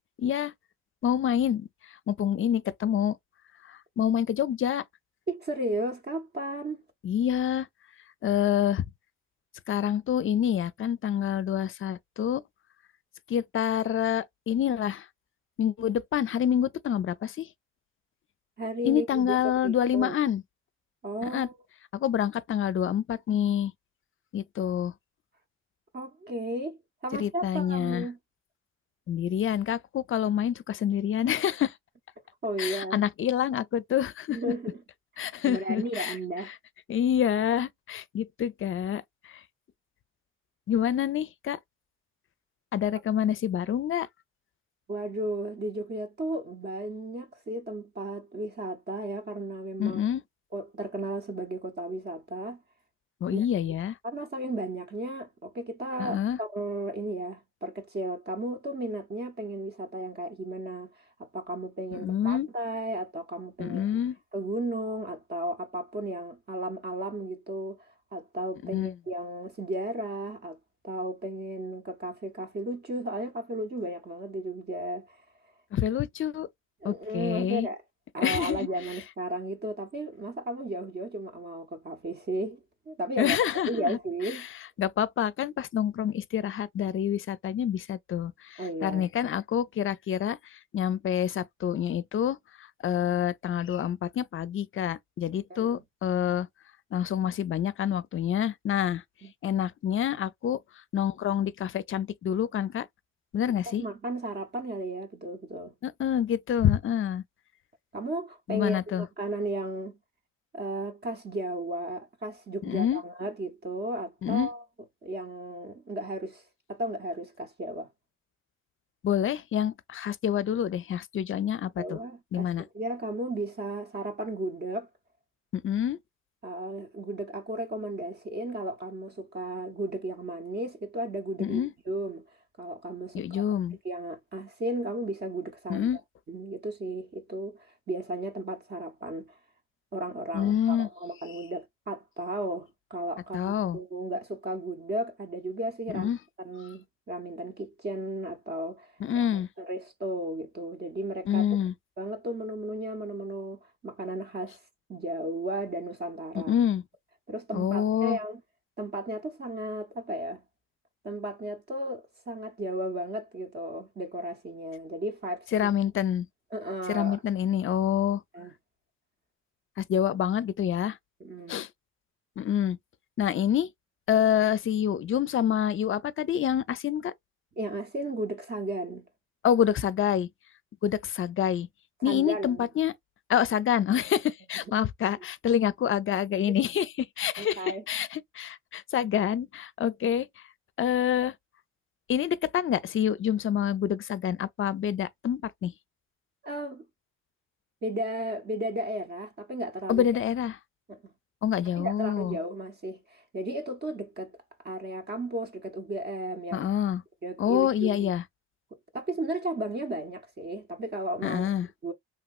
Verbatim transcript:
Iya, mau main. Mumpung ini ketemu, mau main ke Jogja. Ih, serius, kapan? Iya, eh sekarang tuh ini ya kan tanggal dua puluh satu sekitar eh, inilah minggu depan. Hari Minggu tuh tanggal berapa sih? Hari Ini Minggu tanggal besok dua puluh itu. limaan. Oh, Aku berangkat tanggal dua puluh empat nih. Itu oke. Sama siapa kamu? ceritanya. Sendirian. Kak, aku kalau main suka sendirian. Oh iya, Anak hilang aku tuh. berani ya Anda. Iya, gitu Kak. Gimana nih Kak? Ada rekomendasi baru nggak? Waduh, di Jogja tuh banyak sih tempat wisata ya, karena memang Mm-mm. ko- terkenal sebagai kota wisata. Oh Nah, iya ya. karena saking banyaknya, oke kita Heeh. per ini ya, perkecil. Kamu tuh minatnya pengen wisata yang kayak gimana? Apa kamu pengen ke Mm-mm. pantai, atau kamu pengen Mm-mm. ke gunung, atau apapun yang alam-alam gitu, atau pengen Mm-mm. yang sejarah, atau pengen ke kafe-kafe lucu. Soalnya kafe lucu banyak banget di Jogja. Kafe lucu. Mm, Oke. maksudnya kayak ala-ala zaman sekarang gitu. Tapi masa kamu jauh-jauh cuma mau ke kafe sih? Tapi ya nggak apa-apa juga sih. Gak apa-apa kan pas nongkrong istirahat dari wisatanya bisa tuh. Oh Karena iya. kan aku kira-kira nyampe Sabtunya itu eh, tanggal dua puluh empatnya pagi Kak. Jadi tuh eh, langsung masih banyak kan waktunya. Nah, enaknya aku nongkrong di kafe cantik dulu kan Kak. Bener gak Oh, sih? makan sarapan kali ya, betul-betul. Heeh, gitu. Heeh. Kamu pengen Gimana tuh? makanan yang eh, khas Jawa, khas Jogja Mm-mm, banget gitu, atau mm-mm. yang nggak harus, atau nggak harus khas Jawa? Boleh yang khas Jawa dulu deh. Khas Jogjanya apa tuh? Jawa, khas Gimana? Jogja, kamu bisa sarapan gudeg. Mm-mm, Eh, gudeg aku rekomendasiin kalau kamu suka gudeg yang manis itu ada gudeg mm-mm. Yum. Kalau kamu Yuk, suka jom. gudeg yang asin kamu bisa gudeg Mm-mm. Sando. Hmm, gitu sih, itu biasanya tempat sarapan orang-orang kalau Hmm, mau makan gudeg. Atau kalau kamu atau nggak suka gudeg ada juga sih mm, raminten raminten kitchen atau mm, raminten resto gitu. Jadi mereka tuh mm, banget tuh menu-menunya, menu-menu makanan khas Jawa dan Nusantara. mm. Terus tempatnya Oh, yang tempatnya tuh sangat apa ya? Tempatnya tuh sangat Jawa banget gitu dekorasinya. Jadi si vibes-nya. Raminten, si Heeh. Raminten ini, oh, khas Jawa banget gitu ya. Mm. Mm-mm. Nah ini eh, si Yu Jum sama Yu apa tadi yang asin Kak? Yang asin gudeg Sagan. Oh, gudeg Sagai, gudeg Sagai. Ini ini Sagan. tempatnya, oh Sagan. Maaf Kak, telingaku agak-agak ini. Santai. Sagan, oke. Eh, ini deketan nggak si Yu Jum sama gudeg Sagan? Apa beda tempat nih? Em, beda beda daerah tapi nggak Oh terlalu beda jauh. daerah. Heeh. Oh nggak Tapi nggak terlalu jauh. jauh masih. Jadi itu tuh deket area kampus, deket U G M yang Heeh. gudeg Oh iya Yujum. iya. Tapi sebenarnya cabangnya banyak sih. Tapi kalau mau Heeh.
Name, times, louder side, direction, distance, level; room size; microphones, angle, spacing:
voice 1, 0.2-0.5 1.0-1.7 2.1-3.2 3.7-4.8 7.0-7.7 8.2-8.9 9.7-12.4 13.3-15.1 15.6-17.5 18.8-20.4 21.2-21.5 21.9-23.7 24.3-24.9 27.1-28.1 29.1-31.7 32.6-34.4 35.2-36.2 36.5-36.6 36.9-39.0 40.7-41.6 42.7-44.1 49.8-50.2 53.2-54.0 56.0-56.4 62.0-62.5 63.6-64.2 68.6-68.9 75.7-76.5 76.8-77.7 78.2-78.7 83.2-84.0 84.8-90.4 90.7-92.4 92.8-96.5 96.9-99.0 99.4-100.6 100.9-102.9 103.3-103.8 105.8-107.2 108.5-109.1 112.6-113.0 114.2-114.5 119.0-122.0 122.3-122.7 125.5-126.0 131.4-131.7 133.1-133.8 135.7-136.0 140.3-140.9 143.3-143.8 145.9-146.2 149.0-149.5 151.3-151.7 156.3-156.8 157.5-158.2 165.5-166.3 166.9-168.2 169.8-171.0 171.5-171.7 172.4-172.8 173.2-173.7 174.1-177.1 179.4-180.3 180.8-181.7 182.0-182.9 183.3-190.3 190.8-191.3 192.1-195.7 199.9-200.6 201.4-202.4 206.5-207.0 207.4-208.2 211.2-211.7, left 10 dB, 45° left, 0.4 m, -27 dB
voice 2, 5.3-6.8 18.6-20.2 21.0-21.5 25.9-26.8 27.0-28.2 32.4-33.0 34.3-34.8 35.4-36.5 44.9-50.1 50.5-52.6 53.3-53.4 54.0-60.9 61.2-63.9 64.3-67.8 68.1-70.6 70.8-75.2 76.8-77.8 78.1-83.4 83.7-84.5 88.6-89.1 95.5-95.8 99.2-99.3 103.7-105.7 107.9-110.0 110.5-114.6 115.0-116.4 116.7-117.9 121.8-124.9 126.4-132.3 132.6-133.4 133.8-135.9 136.3-139.3 139.9-146.1 146.4-151.4 152.0-154.6 154.9-156.6 157.3-158.4 158.8-160.4 161.0-165.7 166.5-167.2 168.3-168.6 171.2-171.7 177.6-179.1 182.0-182.7 184.5-184.6 187.4-187.8 196.4-196.9 197.8-200.1 200.9-201.0 201.8-204.3 204.6-206.7 207.2-208.1 208.9-211.5 211.8-211.9, right 1 dB, 35° right, 0.8 m, -34 dB
2.9 x 2.7 x 2.4 m
cardioid pair, 90°, 30 cm